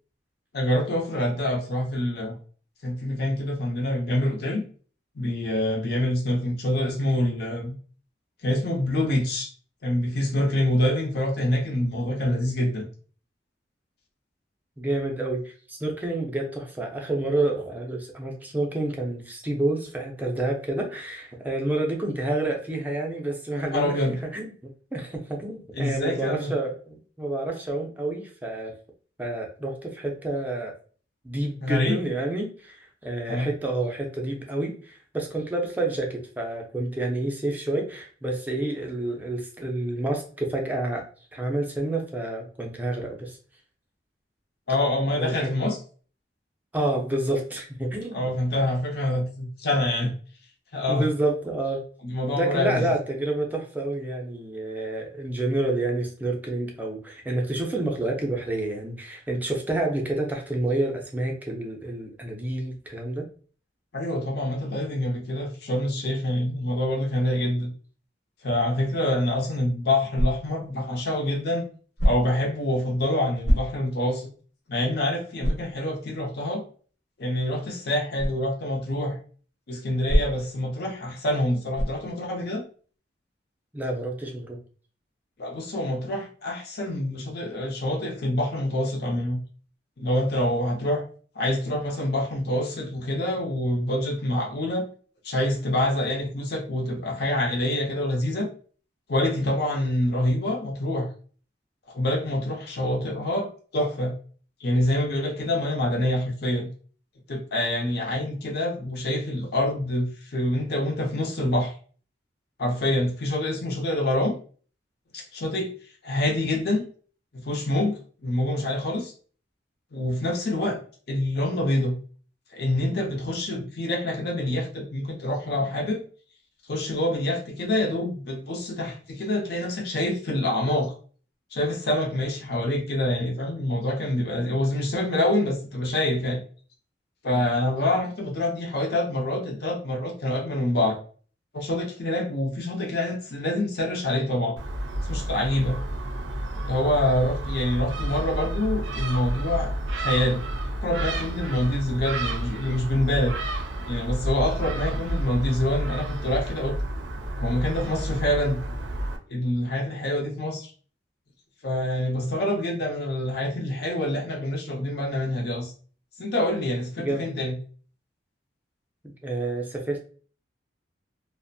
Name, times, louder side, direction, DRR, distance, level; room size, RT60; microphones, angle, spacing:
voice 1, 0.5-2.4 2.8-4.6 5.2-7.7 8.4-9.5 9.8-12.9 23.7-24.2 25.7-26.5 31.6-32.0 33.3-33.5 44.7-45.8 48.1-50.1 50.7-51.0 52.0-52.9 63.9-67.7 68.4-71.7 72.0-74.3 74.7-76.6 77.2-79.2 79.7-82.6 85.4-89.4 90.0-91.0 91.4-94.9 95.2-98.5 99.1-101.1 101.9-104.1 104.6-106.7 107.3-111.7 112.6-114.4 115.1-115.7 116.0-116.8 117.3-119.1 119.9-120.8 121.1-122.0 122.5-126.0 126.7-130.9 131.5-136.4 137.2-141.0 141.5-144.6 145.0-145.8 146.5-149.7 150.0-150.4 150.8-153.3 153.8-156.7 157.4-158.6 159.3-160.7 161.6-165.7 166.2-167.6, left 1 dB, 60° left, -1 dB, 0.6 m, -26 dB
voice 2, 14.8-28.7 29.2-30.7 31.2-41.1 41.3-43.4 45.1-45.5 46.7-48.3 48.6-48.7 50.9-51.8 52.3-63.3 83.7-84.6 167.0-167.3 169.0-170.0, right 2 dB, 10° right, 1 dB, 0.4 m, -29 dB
sound 1, 70.1-70.7 72.0-72.5 73.4-74.1 74.6-74.7 75.4-75.8 78.2-78.4 80.1-80.6 81.7-82.1, equal, 85° left, 0.9 m, -24 dB
Gull seagull, 144.6-159.2, right 1 dB, 85° right, 0.4 m, -30 dB
2.5 x 2.1 x 2.5 m, 0.42 s
head